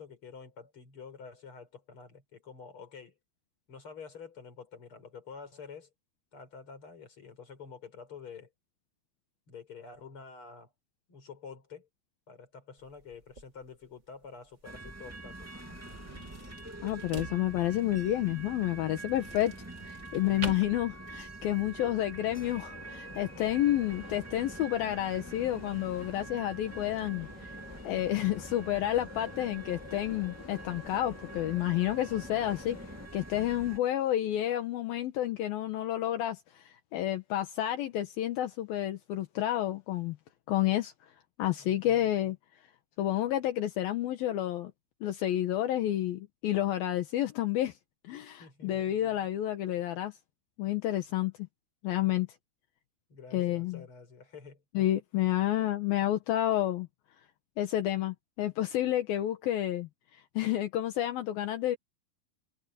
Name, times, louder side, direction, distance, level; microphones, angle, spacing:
voice 1, 0.0-3.1 3.7-5.9 6.3-8.5 9.5-10.7 11.1-11.9 12.3-15.6 20.2-20.5 41.6-42.0 48.4-49.0 53.1-54.6, left 5 dB, 35° left, 5.6 m, -48 dB
sound 1, 12.8-21.5, right 3 dB, 30° right, 1.4 m, -47 dB
sound 2, 14.6-33.8, right 2 dB, 15° right, 0.6 m, -45 dB
voice 2, 16.8-19.5 19.8-27.6 27.8-32.8 33.1-40.2 40.5-40.9 41.4-42.4 43.0-44.7 45.0-47.7 48.0-50.1 50.6-51.3 51.8-52.3 53.3-53.8 54.7-56.9 57.6-61.8, left 13 dB, 75° left, 3.0 m, -30 dB
sound 3, 22.3-33.1, left 6 dB, 60° left, 5.9 m, -50 dB
omnidirectional pair, 4.4 m